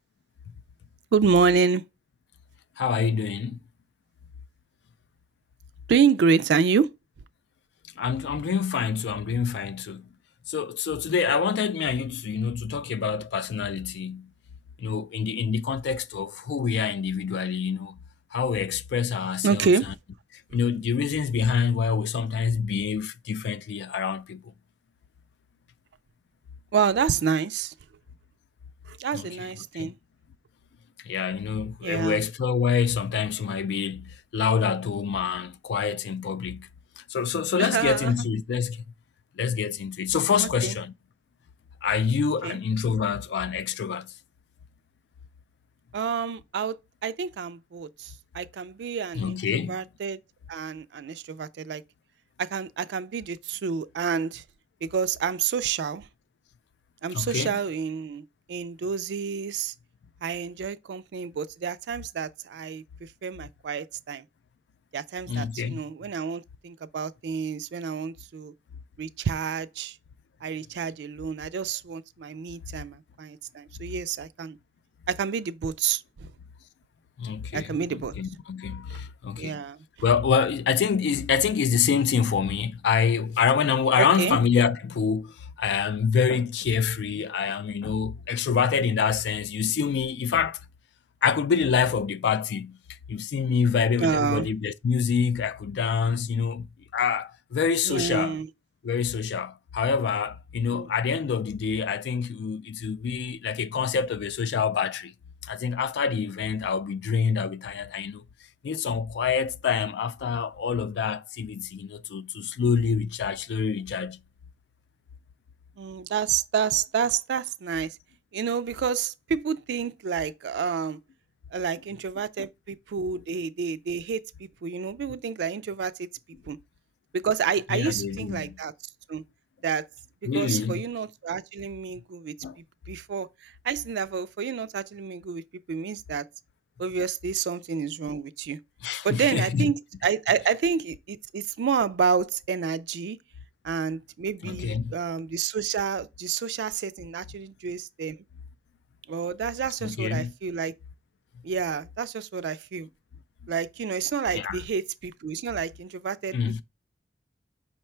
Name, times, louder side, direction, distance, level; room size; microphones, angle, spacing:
voice 1, 1.1-1.8 5.9-6.9 19.4-19.9 26.7-27.7 28.9-30.0 31.8-32.2 37.6-38.1 40.4-40.8 42.4-42.6 45.9-50.2 50.5-51.8 52.4-54.4 54.8-56.1 57.0-58.2 58.5-59.7 60.2-62.8 63.2-64.2 64.9-68.5 69.0-69.9 70.4-74.6 75.1-76.3 77.5-78.1 79.4-79.8 84.0-84.4 94.0-94.5 97.8-98.5 100.7-100.9 115.8-117.9 118.3-121.0 121.5-126.1 126.5-126.6 127.1-128.7 129.1-129.2 129.6-129.8 130.3-132.3 132.9-135.4 135.7-136.2 136.8-138.6 139.0-143.2 143.6-148.2 149.1-150.7 151.4-152.9 153.5-156.4, right 6 dB, 75° right, 0.3 m, -28 dB
voice 2, 2.8-3.6 8.0-10.1 10.5-14.3 14.8-18.0 18.3-19.7 20.5-24.4 29.1-29.5 29.7-29.9 31.0-36.7 37.0-38.8 39.4-40.9 41.8-44.1 49.2-49.8 57.1-57.6 65.3-65.8 77.2-77.8 78.2-79.6 80.0-90.6 91.2-92.8 93.1-96.7 96.9-98.4 98.8-105.1 105.4-108.2 108.6-114.2 127.7-128.6 130.3-130.8 132.4-132.5 138.8-139.7 144.4-144.9 149.8-150.3 154.3-154.6 156.3-156.6, left 6 dB, 75° left, 0.3 m, -26 dB
5.6 x 2.2 x 4.2 m
head